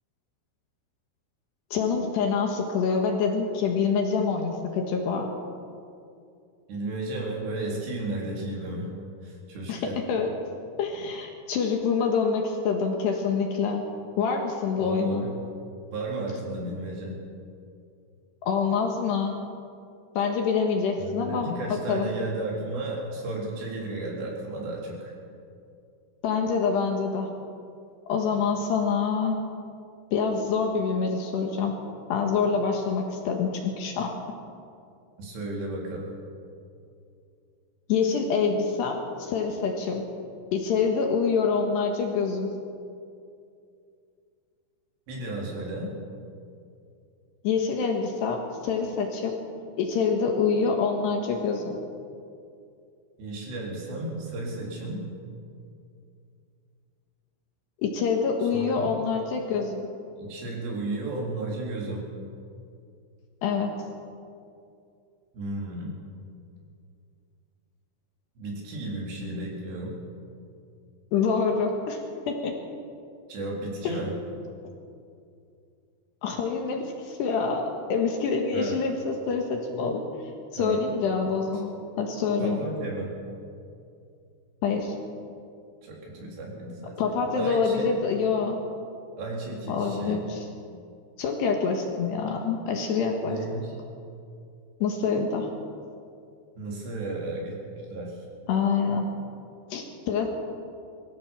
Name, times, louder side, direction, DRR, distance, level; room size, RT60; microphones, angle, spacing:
voice 1, 1.7-5.3 9.7-9.8 10.1-10.3 10.8-13.8 14.2-15.2 18.5-19.3 20.1-22.1 26.2-27.3 28.1-29.4 30.1-31.7 32.1-34.1 37.9-40.0 40.5-42.5 47.4-49.3 49.8-51.8 57.8-59.9 63.4-63.7 71.1-72.0 72.3-72.5 73.8-73.9 76.2-77.6 77.9-80.0 80.5-82.6 84.6-84.9 87.0-88.6 89.7-90.5 91.2-93.4 94.8-95.5 98.5-99.1 99.7-100.3, left 5 dB, 65° left, 2 dB, 3.3 m, -26 dB
voice 2, 6.7-8.9 9.2-10.0 14.8-15.4 15.9-17.2 21.0-25.1 35.2-36.1 45.1-45.9 53.2-55.1 58.4-58.9 60.2-62.1 65.3-65.9 68.4-70.0 73.3-74.2 78.5-78.8 80.5-80.9 81.5-81.6 82.4-83.2 85.8-87.9 89.2-90.3 93.2-93.8 96.6-98.2, right 2 dB, 60° right, -2 dB, 5.7 m, -33 dB
23.0 x 15.5 x 7.4 m, 2.5 s
omnidirectional pair, 5.8 m